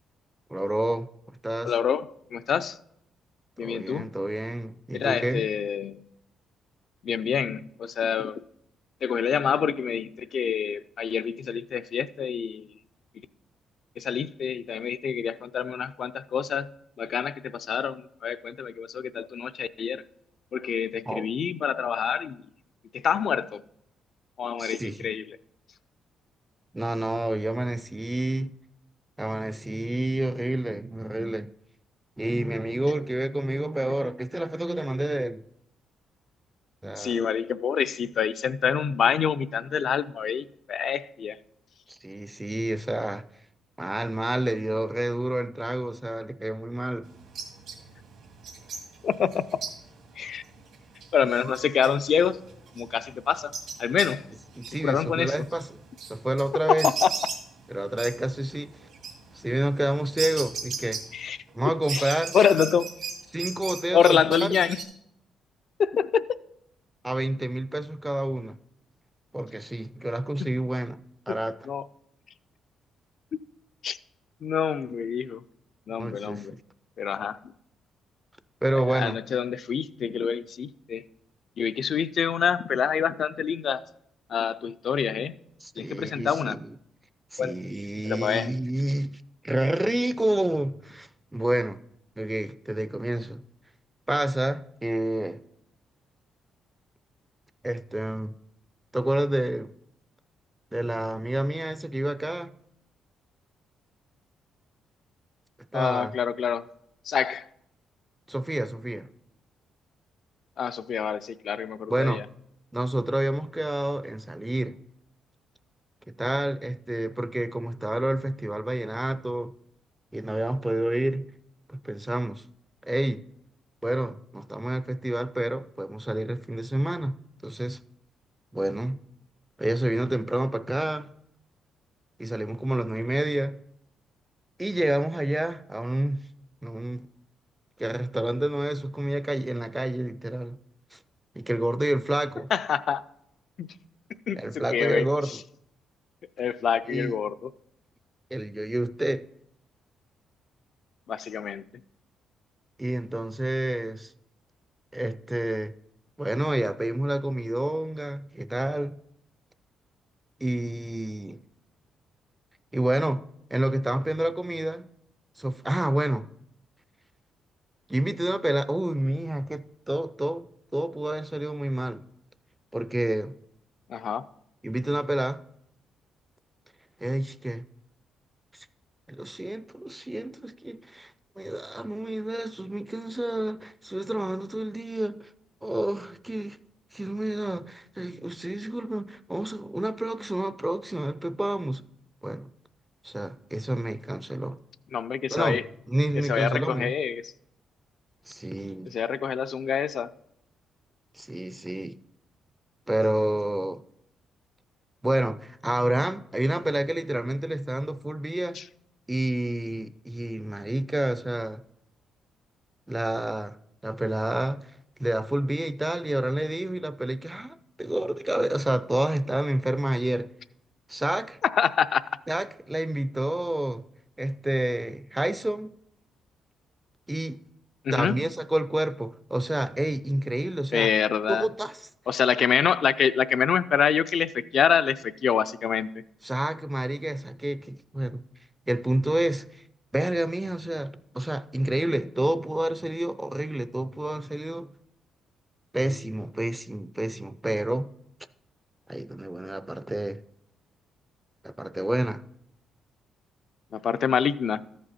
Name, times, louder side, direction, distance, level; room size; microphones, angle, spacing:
voice 1, 0.5-1.7 3.6-5.5 21.1-21.3 24.6-25.1 26.7-28.5 29.2-31.5 32.2-35.4 36.8-37.2 41.9-43.3 43.8-47.1 54.6-55.8 56.1-56.9 57.7-58.9 59.3-61.0 61.5-62.4 63.3-64.5 67.0-68.6 69.3-71.6 76.0-76.6 78.6-79.2 85.6-86.8 87.3-91.8 92.2-93.4 94.1-95.4 97.6-98.3 98.9-99.7 100.7-102.5 105.7-106.2 108.3-109.1 111.9-112.2 112.7-114.8 116.1-119.5 120.1-121.3 121.7-122.4 122.8-123.2 123.8-127.2 127.4-127.8 128.5-129.0 129.6-131.1 132.2-133.6 134.6-136.2 136.6-137.1 137.8-140.6 140.9-141.0 141.4-142.5 144.4-145.4 146.9-147.2 148.3-149.3 152.8-154.1 154.9-155.7 156.2-159.0 160.4-161.4 162.7-163.2 163.5-164.9 165.4-166.3 167.9-172.0 172.7-173.4 174.6-175.4 177.0-177.7 178.5-178.7 179.1-185.3 185.6-186.6 186.9-191.8 192.2-192.5 193.0-194.6 195.3-195.6 195.9-196.9 198.3-198.9 201.1-202.0 202.9-203.8 205.0-208.6 209.1-211.6 212.9-213.6 213.8-214.7 215.0-220.3 220.9-221.4 222.3-223.8 224.2-225.7 227.1-227.4 227.9-230.9 231.3-231.9 236.2-238.2 238.7-239.6 239.9-244.7 245.7-247.9 248.9-250.2 251.4-252.2, right 1 dB, 10° right, 0.4 m, -29 dB
voice 2, 1.6-2.8 3.6-4.1 4.9-6.0 7.0-8.4 9.0-12.7 14.0-16.7 17.0-20.0 20.5-22.4 22.9-23.6 24.4-25.2 37.0-41.4 49.0-49.5 50.2-50.4 51.1-52.4 52.8-53.5 53.8-54.2 54.8-55.3 56.7-57.1 61.1-61.4 61.9-62.9 63.9-64.8 65.8-66.3 71.3-71.4 71.7-71.8 73.3-73.4 73.8-74.0 74.4-75.4 75.9-76.6 77.0-77.4 79.0-81.0 81.6-83.8 84.3-85.3 85.8-86.6 87.4-87.5 88.1-88.5 105.7-106.6 107.1-107.4 110.6-112.2 142.5-143.1 143.6-143.7 144.3-144.4 144.7-145.1 146.4-147.3 151.1-151.6 173.9-174.3 194.9-195.6 196.3-197.2 198.9-200.1 208.6-208.7 221.5-222.0 227.8-228.1 230.7-231.5 232.1-235.9 253.7-254.6, left 7 dB, 60° left, 0.3 m, -26 dB
sound 1, 47.0-61.5 61.8-64.8, right 5 dB, 75° right, 1.9 m, -38 dB
13.5 x 5.2 x 4.1 m
cardioid pair, 90°, 0 cm